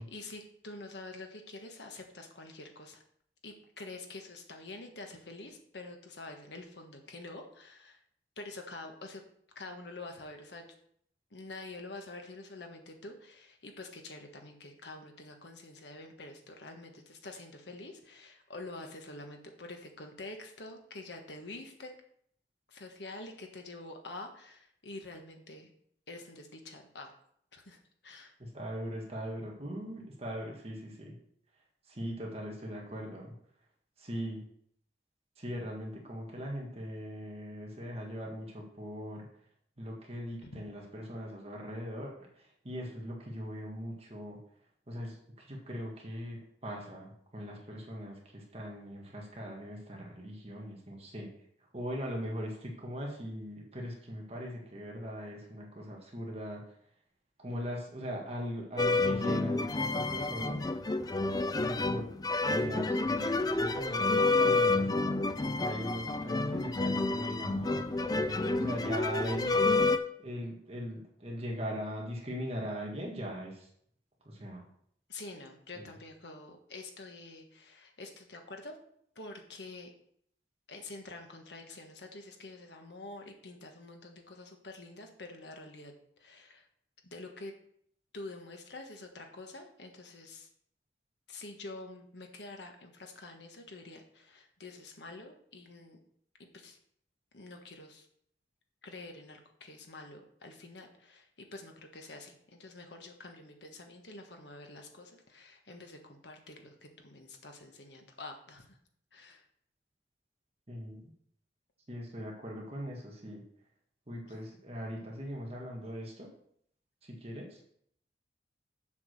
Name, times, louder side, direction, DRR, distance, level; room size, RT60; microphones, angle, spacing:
voice 1, 0.0-3.0 3.4-8.0 8.4-9.2 9.5-10.7 11.3-21.9 22.7-25.7 26.1-27.1 27.5-27.8 28.0-28.3 40.4-40.6 75.1-78.8 79.1-79.9 80.7-85.9 86.2-86.7 87.0-87.5 88.1-90.5 91.3-96.0 96.5-96.8 97.3-98.1 98.8-108.8 109.1-109.4, left 2 dB, 75° left, 4 dB, 1.3 m, -47 dB
voice 2, 28.4-31.1 31.9-33.3 34.0-34.4 35.4-39.2 39.8-44.4 44.9-51.3 51.7-56.6 57.4-60.7 61.5-62.1 62.5-65.2 65.4-67.7 68.5-69.6 70.2-73.7 74.2-74.6 75.7-75.9 110.7-111.1 111.9-113.4 114.1-116.3 117.0-117.6, equal, 35° right, -1 dB, 1.7 m, -40 dB
sound 1, 58.8-70.0, left 3 dB, 20° left, 0.4 m, -29 dB
7.4 x 4.7 x 6.4 m, 0.66 s
head